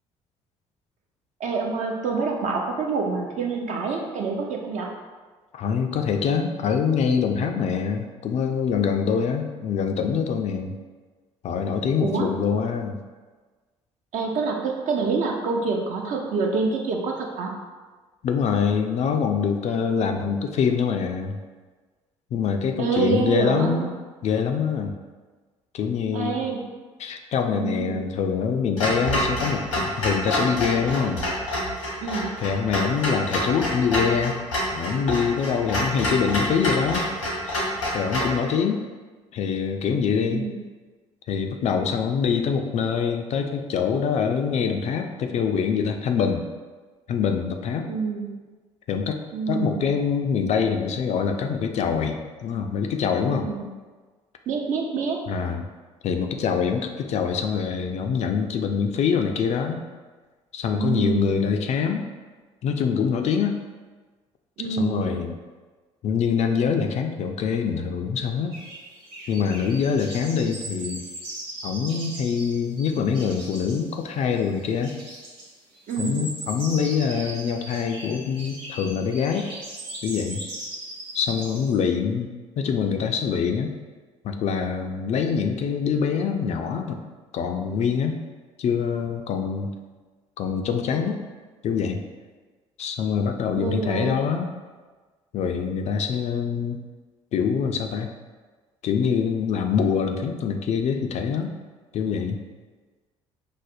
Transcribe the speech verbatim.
Ê ông ơi, tôi mới đọc báo có cái vụ mà thiêng lên cái ấy. Cái đấy có thiệt không nhở? Hỏi có thiệt chứ, ở ngay Đồng Tháp nè, cũng ở gần gần tôi á, gần tỉnh của tôi nè. Hội nổi tiếng một Ủa? vùng luôn á. Ê, tức là cái cái đấy là câu chuyện có thật, dựa trên cái chuyện có thật hả? Đúng rồi, nó còn được ờ, làm thành một cái phim nữa mà. Nhưng mà cái Ê, câu ghê chuyện ghê vậy. lắm, ghê lắm á. Kiểu như Ê, cái ông này nè, thường ở miền Tây á, sẽ có một thường ta sẽ đi ghe đúng không? ừ, Thì ông này ông làm thợ thủ cũng đi ghe, ông đi tới đâu là ông hay chữa bệnh miễn phí vậy đó. Rồi ông cũng nổi tiếng. Thì kiểu vậy đi. Thì bắt đầu sau ông đi tới một nơi, tới cái chỗ đó ở ngay Đồng Tháp, tới cái huyện gì ta, Thanh Bình, Thanh Bình Đồng Tháp. ừ, Thì ông cắt ừ, cắt một cái, miền Tây thì mình sẽ gọi là cắt một cái chòi, đúng không? Mình biết cái chòi đúng không? ừ. Biết, biết, biết. À, thì một cái chòi, ông cắt cái chòi xong rồi ông nhận chữa bệnh miễn phí rồi này kia đó. Xong có nhiều Ừ, người lại đi khám, nói chung cũng nổi tiếng á. Xong ừ. rồi như nam giới lại khám thì ok, bình thường không sao hết. Nhưng mà nữ giới lại khám đi thì ổng hay, nhất là mấy người phụ nữ có thai rồi này kia, Ừ. ổng ổng lấy ờ, nhau thai của, thường là bé gái, kiểu vậy. Xong ổng luyện, nói chung là người ta sẽ luyện á, hoặc là lấy những cái đứa bé nhỏ mà còn nguyên á, chưa, còn còn trong trắng á, kiểu vậy. Xong rồi bắt đầu dùng Ghê thi thể vậy. đó, rồi người ta sẽ kiểu làm sao ta, kiểu như làm bùa làm phép này kia với thi thể đó, kiểu vậy.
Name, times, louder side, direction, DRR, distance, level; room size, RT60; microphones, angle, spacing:
voice 1, 1.4-4.9 12.0-12.3 14.1-17.5 22.8-23.9 26.1-26.6 27.5-28.0 32.0-32.3 40.1-40.6 47.9-48.3 49.3-49.9 53.4-53.7 54.5-55.2 60.7-61.5 64.6-65.1 75.9-76.2 93.5-94.2, right 4 dB, 50° right, 1 dB, 0.6 m, -26 dB
voice 2, 5.5-10.8 11.4-13.0 18.2-21.4 22.3-23.9 24.2-24.9 25.7-26.5 27.0-31.2 32.4-34.4 34.7-37.1 37.4-37.6 37.9-38.8 39.3-40.5 41.3-46.5 47.1-47.9 48.9-53.5 55.3-55.7 56.0-59.9 60.5-62.0 62.6-63.6 64.8-65.3 66.0-68.6 69.3-71.0 71.6-75.0 76.0-79.5 80.0-80.4 81.1-83.8 84.2-87.0 87.3-88.2 88.6-89.7 90.4-91.2 91.6-92.0 92.8-94.5 95.3-96.8 97.3-98.1 98.8-101.5 101.9-102.4, left 6 dB, 45° left, 4 dB, 0.4 m, -24 dB
Clock, 28.8-38.3, equal, 90° left, 0.9 m, -27 dB
sound 1, 68.5-81.8, right 1 dB, 75° right, 0.9 m, -38 dB
4.9 x 2.0 x 2.5 m, 1.4 s
hypercardioid pair, 50°, 16 cm